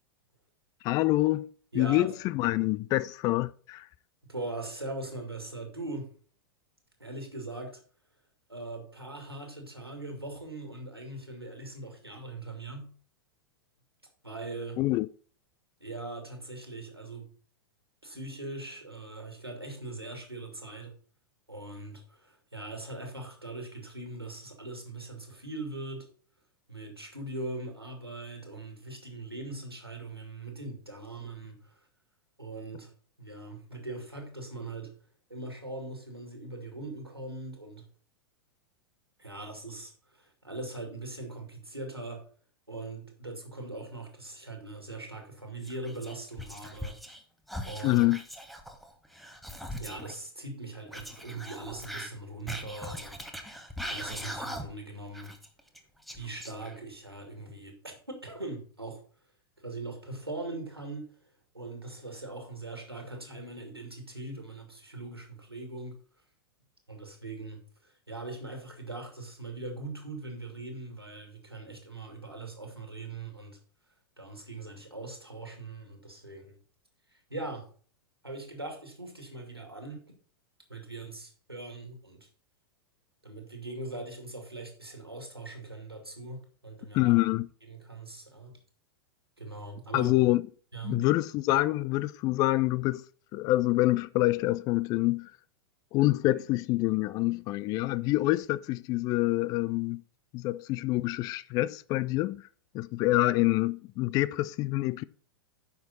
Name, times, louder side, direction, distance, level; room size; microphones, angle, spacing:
voice 1, 0.8-3.9 14.8-15.1 47.8-48.2 86.9-87.5 89.9-90.4 90.8-93.0 93.3-95.3 95.9-100.0 100.3-102.4 102.7-105.0, left 18 dB, 30° left, 0.3 m, -26 dB
voice 2, 1.7-2.1 4.2-6.1 7.0-7.8 8.5-12.9 14.2-14.8 15.8-17.3 18.0-20.9 21.5-26.1 26.7-31.8 32.4-32.9 33.2-34.9 35.3-37.9 39.2-42.2 42.7-47.0 47.6-48.0 49.8-53.5 53.8-55.3 56.1-59.0 59.6-61.2 61.5-66.0 66.9-73.6 74.2-76.6 77.1-77.6 78.2-80.0 80.7-82.3 83.2-87.1 87.6-88.6 89.4-90.1 90.7-91.1, right 2 dB, 90° right, 2.5 m, -41 dB
Whispering, 45.6-47.2 47.5-50.1 50.9-54.9 55.1-57.0, equal, ahead, 1.2 m, -41 dB
9.5 x 6.1 x 4.2 m
figure-of-eight pair, 95°, 12 cm